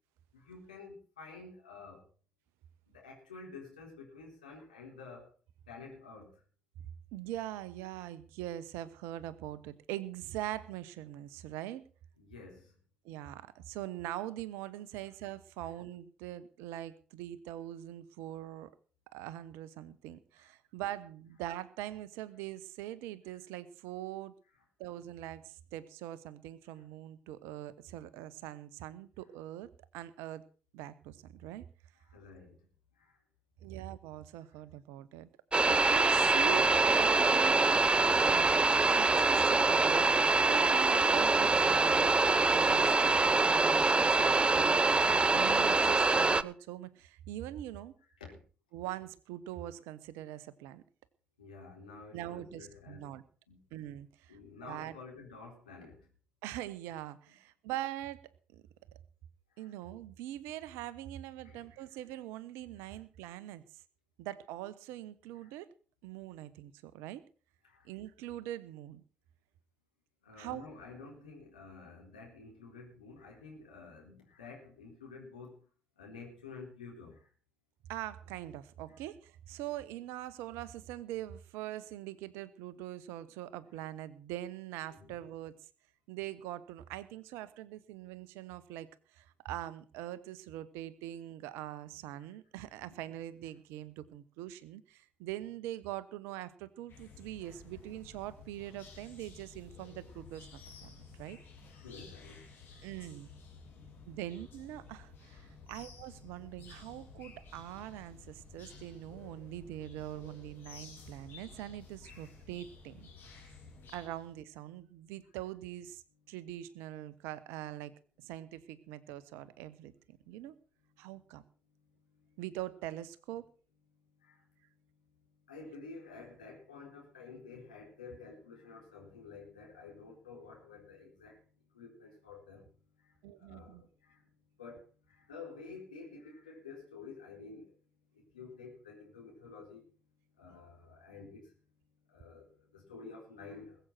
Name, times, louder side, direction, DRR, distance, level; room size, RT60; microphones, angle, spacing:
voice 1, 0.3-2.1 2.9-5.3 5.7-6.4 12.2-12.8 15.6-15.7 20.4-20.5 26.8-26.9 32.1-32.7 32.9-33.2 48.2-48.4 50.3-50.4 51.4-53.1 53.5-53.6 54.3-56.1 57.3-57.4 59.5-59.7 61.4-62.0 62.8-63.0 65.3-65.5 67.6-67.9 70.2-75.7 76.0-77.3 78.9-79.0 84.9-85.2 92.9-93.1 101.7-102.9 103.6-104.2 105.3-105.7 112.1-112.3 113.4-113.9 121.0-121.1 121.7-122.4 124.2-124.6 125.0-125.1 125.5-131.4 131.7-132.7 133.0-134.3 134.6-137.8 138.1-139.8 140.3-141.5 142.1-143.9, left 4 dB, 80° left, -1 dB, 4.0 m, -51 dB
voice 2, 7.1-11.9 13.0-18.7 19.1-24.4 24.8-30.4 30.7-31.6 33.6-35.3 35.6-47.9 48.7-50.8 52.1-53.2 53.7-54.4 54.6-54.9 56.4-58.2 58.5-58.6 59.6-63.8 64.2-65.7 66.0-67.2 67.8-69.0 70.4-70.6 77.9-85.6 86.1-101.4 102.8-103.3 104.1-113.1 113.9-117.9 118.2-120.5 121.0-121.4 122.4-123.5 133.2-133.9, right 13 dB, 65° right, 18 dB, 1.0 m, -43 dB
sound 1, 35.5-46.4, right 3 dB, 25° right, 0.7 m, -25 dB
sound 2, 96.9-114.4, left 4 dB, 50° left, 4.5 m, -53 dB
20.5 x 8.0 x 6.0 m, 0.39 s
figure-of-eight pair, 40°, 4 cm